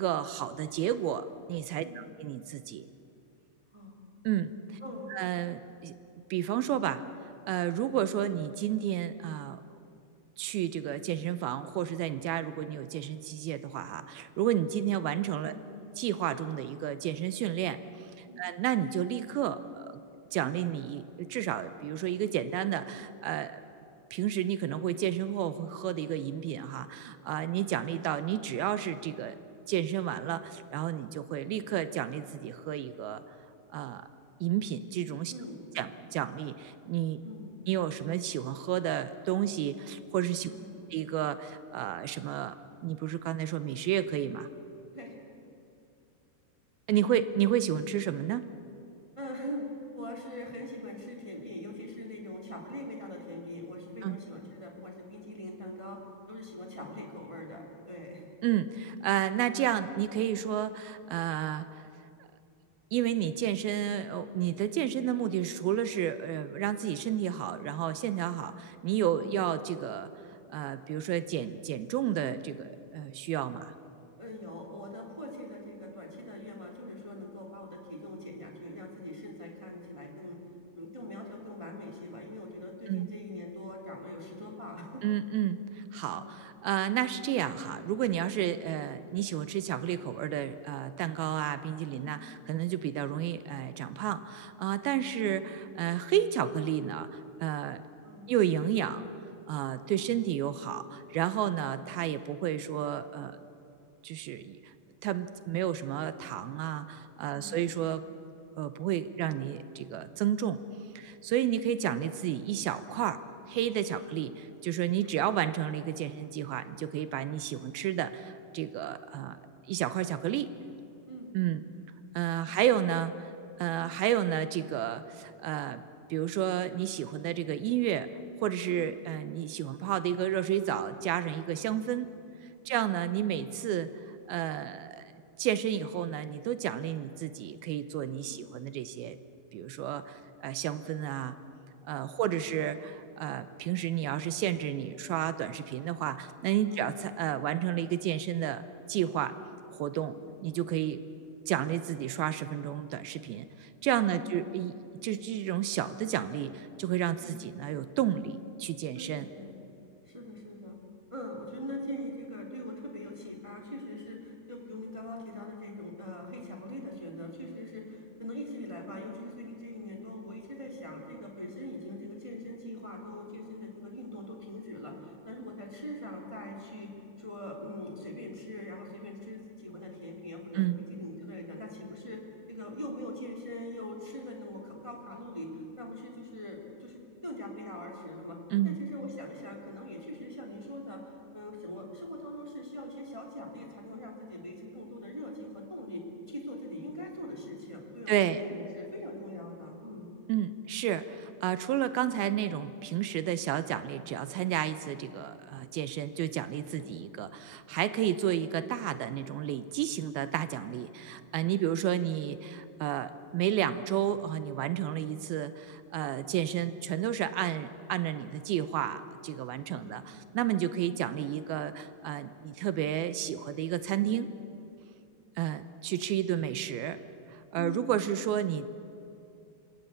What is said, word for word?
个好的结果，你才奖励你自己。嗯，呃，比方说吧，呃，如果说你今天啊、呃去这个健身房，或是在你家，如果你有健身器械的话哈，如果你今天完成了计划中的一个健身训练，呃，那你就立刻呃奖励你至少比如说一个简单的呃。平时你可能会健身后会喝的一个饮品哈，啊、你奖励到你只要是这个健身完了，然后你就会立刻奖励自己喝一个呃饮品，这种小奖奖励。你你有什么喜欢喝的东西，或者是喜欢一个呃什么？你不是刚才说美食也可以吗？对，你会你会喜欢吃什么呢？嗯，很我是很喜欢吃甜品，尤其是那种巧克力味道的甜品，我是非常喜欢吃的，不管是冰淇淋、蛋糕，都是喜欢巧克力口味儿的。对，嗯，呃，那这样你可以说，呃，因为你健身，呃你的健身的目的除了是呃让自己身体好，然后线条好，你有要这个呃，比如说减减重的这个呃需要吗？嗯，有我的迫切的这个短期的愿望，就是说能够把我的体重减下去，让自己身材看起来更嗯更苗条、更完美些吧。因为我觉得最近这一年多长了有十多磅。嗯嗯，好，呃，那是这样哈。如果你要是呃你喜欢吃巧克力口味儿的呃蛋糕啊、冰激凌呐、可能就比较容易呃长胖啊、但是呃黑巧克力呢，呃又营养，呃对身体又好，然后呢它也不会说呃就是它没有什么糖啊，呃所以说呃不会让你这个增重，所以你可以奖励自己一小块儿。黑的巧克力，就说你只要完成了一个健身计划，你就可以把你喜欢吃的这个呃一小块巧克力，嗯嗯呃还有呢呃还有呢这个呃比如说你喜欢的这个音乐，或者是呃你喜欢泡的一个热水澡，加上一个香氛，这样呢你每次呃健身以后呢，你都奖励你自己，可以做你喜欢的这些，比如说呃香氛啊。呃，或者是呃，平时你要是限制你刷短视频的话，那你只要参呃完成了一个健身的计划活动，你就可以奖励自己刷十分钟短视频。这样呢，就一就这种小的奖励，就会让自己呢有动力去健身。是的，是的，嗯，我觉得呢，建议这个对我特别有启发，确实是，就比如您刚刚提到的这种呃黑巧克力的选择，确实是可能一直以来吧，尤其是最近这一年多，我一直在想，这个本身已经这个健身计划都健身的这个运动都停止了，那如果在吃上再去说嗯随便吃，然后随便吃喜欢的甜品或者是冰激嗯凌之类的，那岂不是这个又没有健身，又吃的那么高高卡路里，那不是就是就是更加背道而驰了吗？但其实我嗯想一想，可能也确实像您说的，嗯，生活生活当中是需要一些小奖励，才能让自己维持更多的热情和动力去做自己应该做的事情。对，我觉得这个对，是非常重要的。嗯嗯，是，呃，除了刚才那种平时的小奖励，只要参加一次这个呃健身，就奖励自己一个，还可以做一个大的那种累积型的大奖励。呃，你比如说你呃每两周呃你完成了一次呃健身，全都是按按照你的计划这个完成的，那么你就可以奖励一个呃你特别喜欢的一个餐厅，呃去吃一顿美食。呃，如果是说你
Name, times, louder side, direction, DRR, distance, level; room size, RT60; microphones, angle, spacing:
voice 1, 0.0-2.9 4.2-4.8 5.1-5.9 6.3-9.6 10.4-15.5 16.0-20.0 20.3-23.6 24.1-29.4 29.7-33.2 33.7-34.0 34.4-35.3 35.8-37.2 37.7-40.5 40.9-42.6 42.8-44.5 46.9-48.5 54.0-54.2 58.4-61.8 62.2-62.3 62.9-70.1 70.5-73.7 82.9-83.1 85.0-97.8 98.3-99.0 99.5-103.4 104.0-104.6 105.0-108.0 108.6-110.6 111.0-113.2 113.5-119.4 119.7-120.5 121.3-121.6 122.1-123.3 123.6-125.8 126.1-128.1 128.4-132.1 132.7-135.1 135.4-139.2 139.5-141.4 141.9-148.6 148.9-149.3 149.7-150.1 150.4-151.0 151.5-154.7 155.0-159.3 180.6-180.8 188.5-188.8 198.1-198.4 200.3-224.3 225.4-227.0 227.3-228.7, right 11 dB, 80° right, 12 dB, 2.3 m, -31 dB
voice 2, 4.8-5.1 15.4-15.7 18.2-18.4 35.3-35.6 37.2-37.5 40.4-40.9 44.9-45.1 49.2-49.7 49.9-56.0 56.3-58.2 69.1-69.4 74.2-80.4 80.7-85.2 86.1-86.3 88.7-88.8 91.9-92.1 95.2-95.3 98.0-98.4 101.5-101.7 107.3-107.7 113.9-114.1 121.1-121.4 122.4-122.7 123.7-123.8 128.7-128.9 132.7-132.9 138.3-138.4 142.2-142.6 146.7-146.9 150.1-150.4 154.0-154.4 157.2-157.5 158.9-159.5 160.0-160.8 161.1-176.9 177.2-182.2 182.5-188.4 188.6-200.1 206.7-207.0 211.8-211.9 219.7-220.1 227.5-227.9, left 1 dB, 10° right, -1 dB, 2.3 m, -42 dB
26.0 x 21.5 x 8.5 m, 2.6 s
omnidirectional pair, 5.1 m